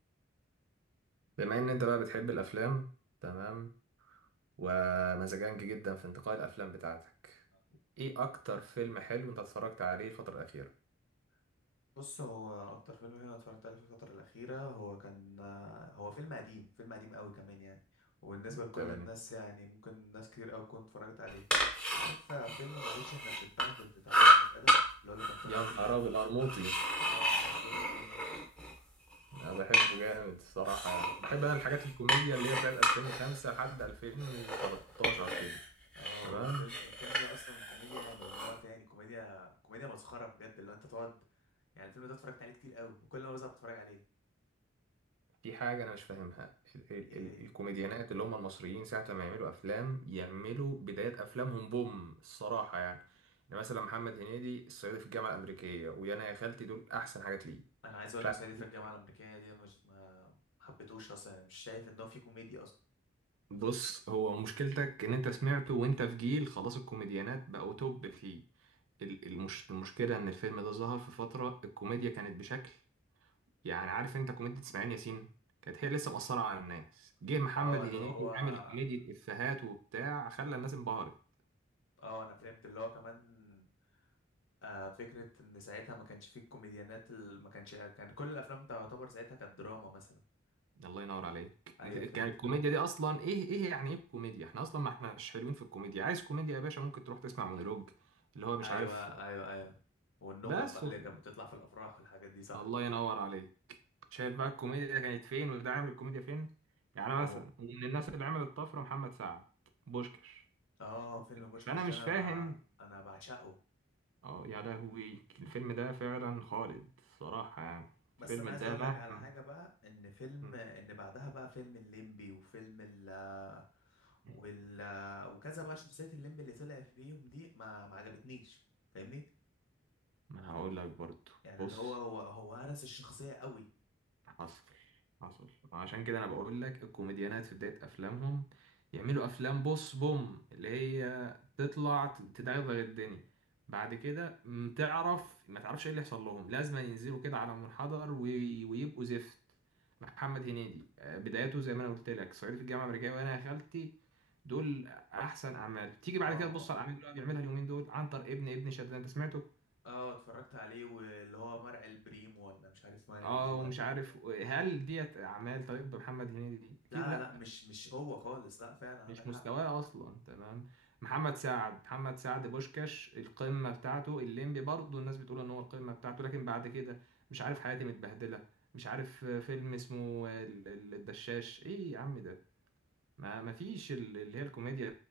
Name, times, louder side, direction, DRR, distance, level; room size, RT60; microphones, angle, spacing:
voice 1, 1.4-2.9 3.2-3.7 4.1-4.2 4.6-7.4 8.0-10.7 18.5-19.1 25.4-26.8 29.3-35.6 36.2-36.7 45.4-53.0 53.5-57.6 58.2-58.3 63.5-68.4 69.0-72.8 73.6-75.3 75.7-81.1 90.8-91.5 91.8-97.9 98.3-98.9 100.4-100.9 102.5-103.5 104.1-106.5 106.9-109.4 109.9-110.4 111.7-112.5 114.2-116.9 117.2-117.9 118.3-119.3 120.4-120.6 124.2-124.3 130.3-131.8 134.4-134.8 135.2-143.2 143.7-149.3 150.2-153.9 154.4-159.4 163.2-167.2 169.1-170.6 171.0-177.0 177.3-178.4 178.7-182.4 183.2-185.0, right 5 dB, 85° right, 8 dB, 0.4 m, -38 dB
voice 2, 12.0-25.9 27.0-28.4 31.4-31.5 36.0-41.2 41.8-44.0 47.1-47.4 57.8-62.7 77.5-78.7 82.0-83.7 84.6-90.2 91.8-92.6 98.6-99.8 100.2-102.6 107.2-107.4 110.8-112.5 112.8-113.5 118.2-123.6 123.9-128.6 128.9-129.2 131.4-133.6 156.2-156.6 159.8-163.7 166.9-169.4, left 2 dB, 80° left, 3 dB, 0.7 m, -47 dB
small marble cutting boards, 21.3-23.8 24.1-24.8 25.2-28.7 29.1-30.2 30.7-35.6 36.0-38.6, equal, 5° left, 0.5 m, -32 dB
2.8 x 2.8 x 2.4 m, 0.38 s
head